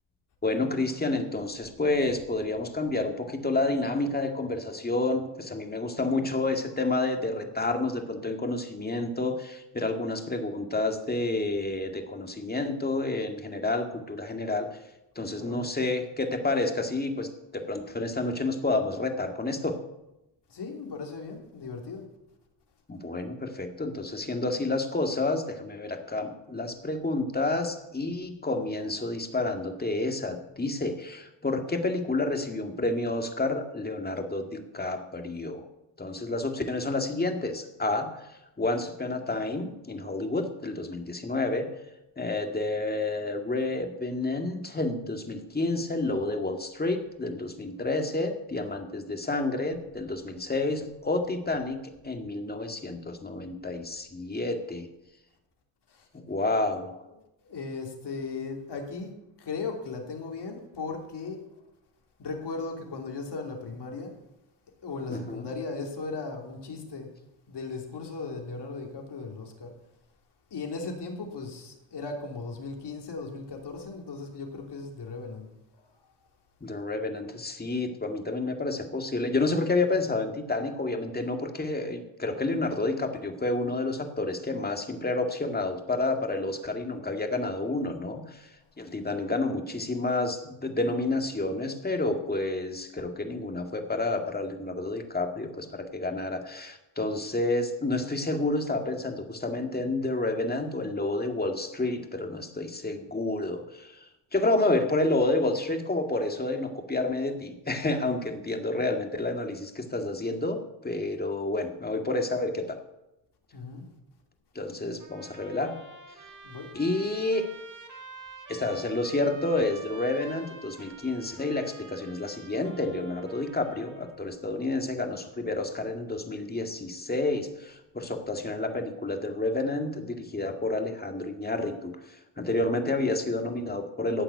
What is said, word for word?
Bueno, Cristian, entonces pues podríamos cambiar un poquito la dinámica de conversación. Pues a mí me gusta mucho ese tema de, de retarnos de pronto en conocimiento, ver algunas preguntas de, de conocimiento en general, cultura general. Entonces no sé qué te parezca si pues de pronto en esta noche nos podamos retar con esto. Sí, me parece bien, divertido. Bueno, perfecto. Entonces, siendo así las cosas, déjame ver acá las preguntas y comienzo disparándote esa. Dice, ¿por qué película recibió un premio Oscar Leonardo DiCaprio? Entonces, las opciones son las siguientes. A, Once Upon a Time in Hollywood del dos mil diecinueve, eh, The Revenant en dos mil quince, El Lobo de Wall Street del dos mil trece, Diamantes de Sangre del dos mil seis o Titanic en mil novecientos noventa y siete. Wow. Este, aquí creo que la tengo bien porque recuerdo que cuando yo estaba en la primaria o en la Ujú. secundaria, eso era un chiste del discurso de Leonardo DiCaprio del Oscar. Y en ese tiempo, pues era como dos mil quince, dos mil catorce, entonces yo creo que es The Revenant. The Revenant, sí, a mí también me parece posible. Yo no sé por qué había pensado en Titanic, obviamente no, porque eh, creo que Leonardo DiCaprio fue uno de los actores que más siempre era opcionados para, para el Oscar y nunca había ganado uno, ¿no? Y el Titanic ganó muchísimas de- denominaciones, pero pues creo que ninguna fue para, para Leonardo DiCaprio, pues para que ganara. Entonces, no estoy seguro, estaba pensando justamente en The Revenant o El Lobo de Wall Street, pero no estoy seguro. Yo creo que me voy a ir por el lobo de Wall Street como por eso de no copiarme de ti, aunque entiendo realmente el análisis que estás haciendo, pero bueno, me voy por esa a ver qué tal. Ujú. Entonces, vamos a revelar. Voy. Y estás en lo cierto, es The Revenant dos mil quince y la explicación es la siguiente. Leonardo DiCaprio, actor estadounidense, ganó su primer Oscar en el dos mil dieciséis por su actuación en la película The Revenant, dirigida por Alejandro Iñárritu. Anteriormente había sido nominado por el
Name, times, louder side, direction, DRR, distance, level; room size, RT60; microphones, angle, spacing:
voice 1, 0.4-14.7 15.2-17.3 17.5-19.7 22.9-35.6 36.0-38.1 38.6-41.7 42.2-51.8 52.0-54.9 56.1-57.0 65.1-65.4 76.6-88.5 88.8-103.9 104.3-112.6 114.6-115.7 116.7-117.4 118.5-132.0 132.4-134.2, left 2 dB, 20° left, 4 dB, 2.0 m, -29 dB
voice 2, 15.3-15.9 20.5-22.0 55.9-56.1 56.4-56.6 57.0-59.1 59.4-61.4 62.2-64.1 64.8-67.1 67.5-69.7 70.5-75.9 88.8-89.0 113.5-113.8 116.3-116.7, left 4 dB, 55° left, 1 dB, 3.3 m, -37 dB
Trumpet, 115.0-124.2, right 4 dB, 40° right, 2.3 m, -47 dB
14.5 x 5.8 x 9.5 m, 0.92 s
cardioid pair, 90°, 47 cm